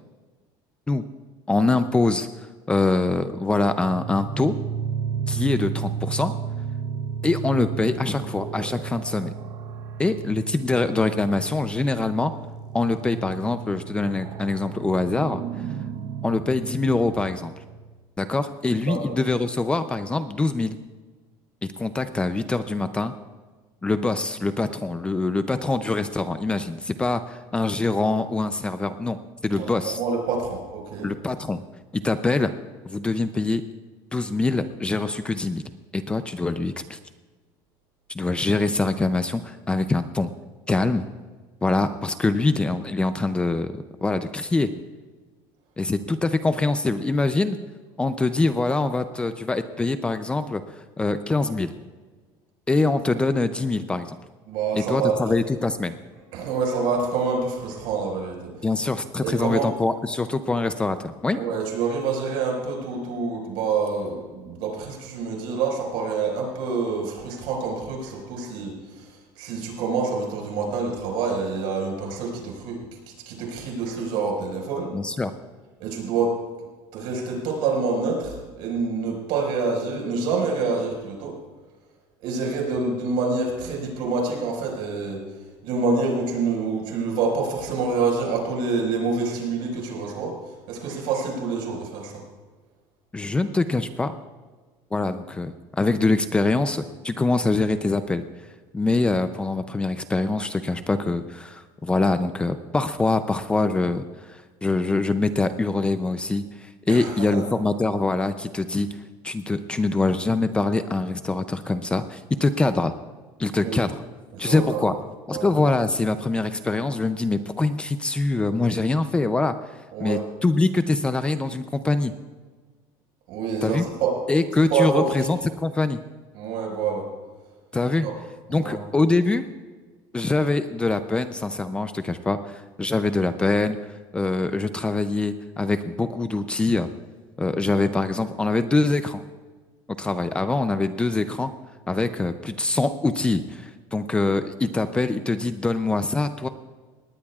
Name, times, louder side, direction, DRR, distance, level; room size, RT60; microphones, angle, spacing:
voice 1, 1.5-2.3 2.7-4.5 5.3-6.3 7.2-9.3 10.0-12.3 12.7-15.4 16.2-17.5 18.2-20.8 21.8-23.1 23.8-30.0 31.0-31.6 31.9-32.5 32.9-33.6 34.1-35.6 35.9-37.0 38.1-40.3 40.7-41.0 41.6-43.7 44.0-44.7 45.8-47.6 48.0-50.6 51.0-51.7 52.7-54.2 54.7-56.0 58.6-61.4 74.9-75.3 93.1-94.1 94.9-98.2 98.7-108.9 109.2-112.9 113.4-113.9 114.4-114.9 115.3-122.1 123.6-123.9 124.3-126.0 127.7-128.1 128.5-129.5 130.1-133.8 134.1-136.9 137.4-139.2 140.0-141.5 141.9-146.5, left 3 dB, 10° left, 10 dB, 0.5 m, -24 dB
sound 1, 3.3-17.9, right 7 dB, 45° right, 0.8 m, -33 dB
voice 2, 18.7-19.2 29.5-31.1 54.5-55.2 56.3-58.5 59.2-59.7 61.3-69.1 69.4-72.8 73.2-75.0 75.8-76.4 76.9-81.3 82.2-85.3 85.6-90.4 90.7-92.2 106.9-107.4 113.6-113.8 114.3-114.8 115.3-115.5 119.9-120.2 123.3-124.1 124.7-125.3 126.3-127.1 128.0-128.2 128.5-128.8, right 4 dB, 70° right, 1 dB, 5.2 m, -27 dB
19.0 x 18.5 x 2.4 m, 1.4 s
cardioid pair, 155°, 9 cm